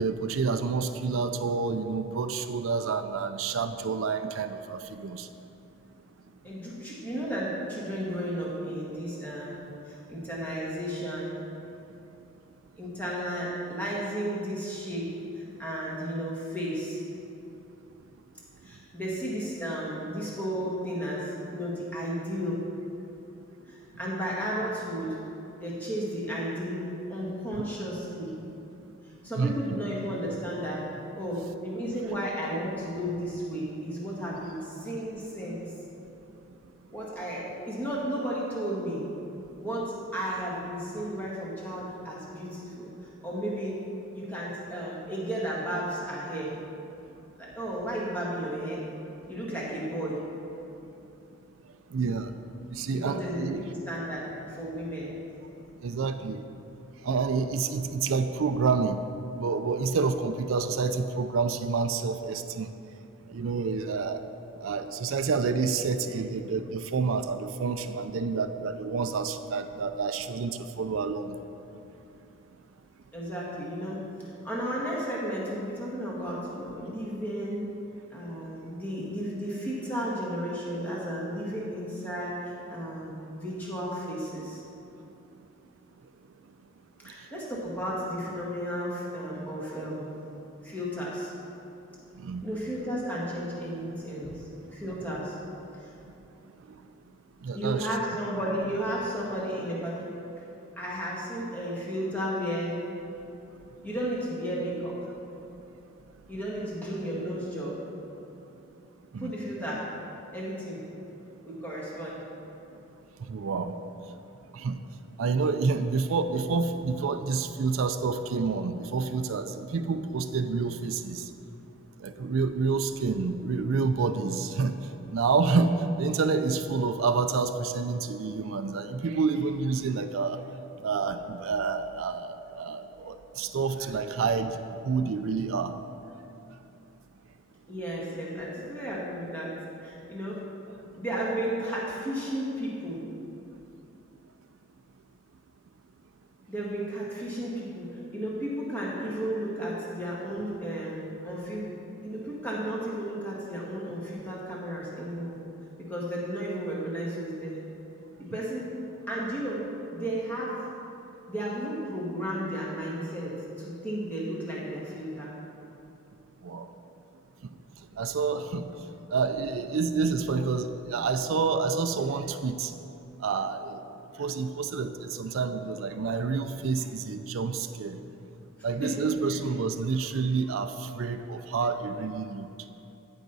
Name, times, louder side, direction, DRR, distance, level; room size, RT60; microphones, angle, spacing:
voice 1, 0.0-5.3 27.5-27.6 29.4-29.5 51.9-52.3 52.7-53.6 55.8-56.4 57.0-59.0 59.4-62.7 63.3-64.2 64.6-71.4 92.2-92.4 97.4-97.9 109.1-109.3 113.3-113.7 114.5-114.8 115.2-121.2 122.0-124.7 125.1-125.7 126.0-130.4 130.8-134.5 134.8-135.7 166.4-166.7 168.0-168.7 169.1-172.7 173.2-173.8 174.2-178.0 178.6-182.5, right 4 dB, 85° right, 9 dB, 0.4 m, -28 dB
voice 2, 6.4-11.3 12.8-17.0 18.6-22.7 23.7-25.2 25.6-28.3 29.2-30.9 31.1-35.7 36.9-39.1 39.6-42.9 43.2-43.8 44.1-46.6 47.4-48.8 49.3-50.3 52.9-55.2 73.1-74.0 74.4-77.7 78.1-84.6 87.0-90.1 90.6-91.3 92.4-95.4 95.8-95.9 97.5-100.1 100.8-102.9 103.8-105.0 106.3-107.8 109.2-109.9 110.3-110.8 111.4-112.2 129.3-129.4 137.7-140.5 140.9-143.0 146.5-155.4 155.8-157.6 158.2-158.7 159.1-160.7 161.3-165.3 178.6-179.1, equal, 10° left, -6 dB, 1.6 m, -33 dB
14.5 x 5.8 x 4.0 m, 2.8 s
head